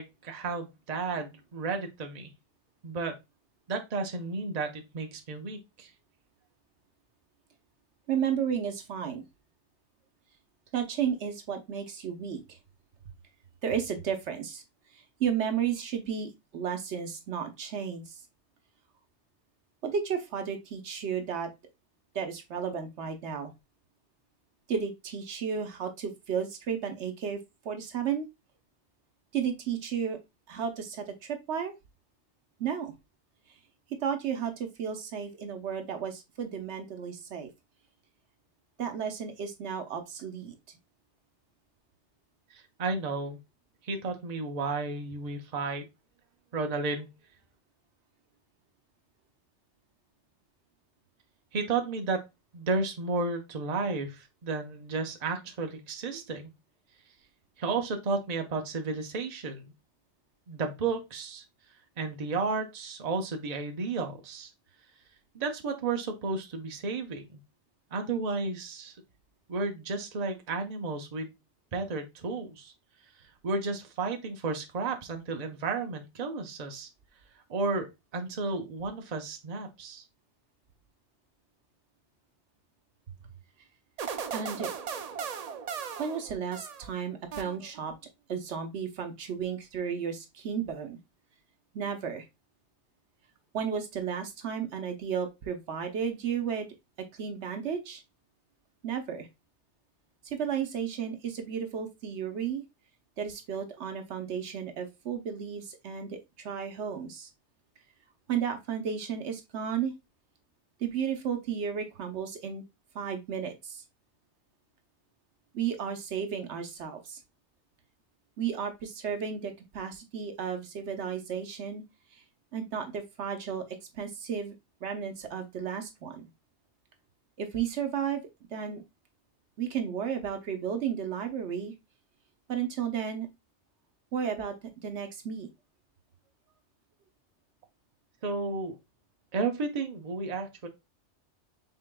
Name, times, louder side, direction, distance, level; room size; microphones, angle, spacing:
voice 1, 0.0-2.3 2.8-3.2 3.7-5.9 42.5-43.4 43.8-45.8 46.5-47.1 51.5-52.2 52.5-56.5 57.6-59.7 60.5-61.4 62.0-64.5 65.3-67.4 67.9-68.9 69.5-71.3 71.7-72.7 73.4-76.9 77.5-80.0 138.2-138.8 139.3-140.7, right 3 dB, 40° right, 0.8 m, -33 dB
voice 2, 8.1-9.2 10.7-12.6 13.6-14.6 14.9-18.2 19.8-21.5 22.1-23.5 24.7-27.4 27.6-28.3 29.3-30.2 30.5-31.7 32.6-32.9 34.0-37.5 38.8-40.6 84.3-84.7 86.0-87.9 88.3-91.0 91.7-92.2 93.5-96.7 97.1-98.0 98.8-99.3 100.2-102.6 103.2-107.3 108.3-109.9 110.8-112.6 112.9-113.8 115.5-117.2 118.4-121.8 122.1-122.2 122.5-123.6 123.9-124.5 124.8-126.3 127.4-128.2 128.5-128.8 129.6-131.7 132.5-133.3 134.1-134.5 134.8-135.5, right 7 dB, 75° right, 1.1 m, -33 dB
sound 1, 84.0-86.9 87.3-88.0, right 6 dB, 55° right, 0.4 m, -37 dB
5.4 x 3.7 x 2.2 m
omnidirectional pair, 1.2 m